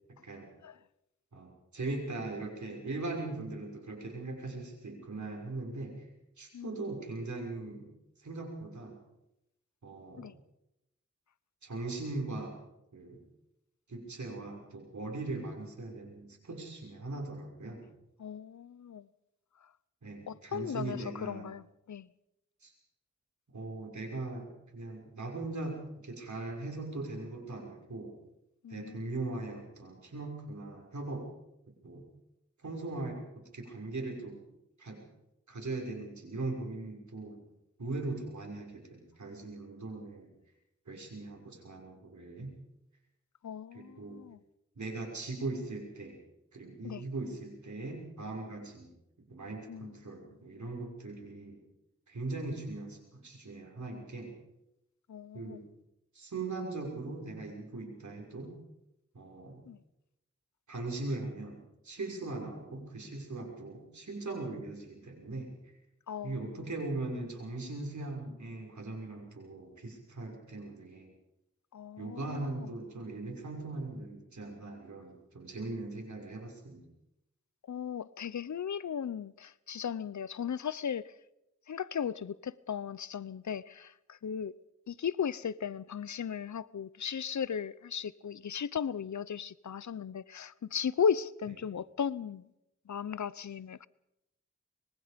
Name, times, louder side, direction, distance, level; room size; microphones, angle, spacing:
voice 1, 1.3-6.1 6.4-7.9 8.2-9.0 9.8-10.3 11.6-12.6 12.9-13.2 13.9-17.9 20.0-21.5 22.6-22.7 23.5-28.1 28.7-31.3 31.8-32.0 32.6-34.4 34.8-35.0 35.5-37.4 37.8-40.3 40.9-42.5 43.7-44.3 44.8-46.2 46.5-48.9 49.2-51.6 52.1-54.4 55.3-55.7 56.1-58.5 59.1-59.6 60.7-65.5 66.2-71.1 72.0-76.8, right 2 dB, 80° right, 5.9 m, -40 dB
voice 2, 18.2-19.1 20.3-22.1 28.6-29.1 43.4-44.4 46.8-47.0 49.7-50.2 55.1-55.6 59.7-59.8 66.1-66.5 71.7-72.7 77.7-81.1 81.7-84.5 84.9-92.5 92.9-93.9, left 7 dB, 75° left, 0.7 m, -36 dB
25.0 x 23.0 x 5.2 m
cardioid pair, 40°, 29 cm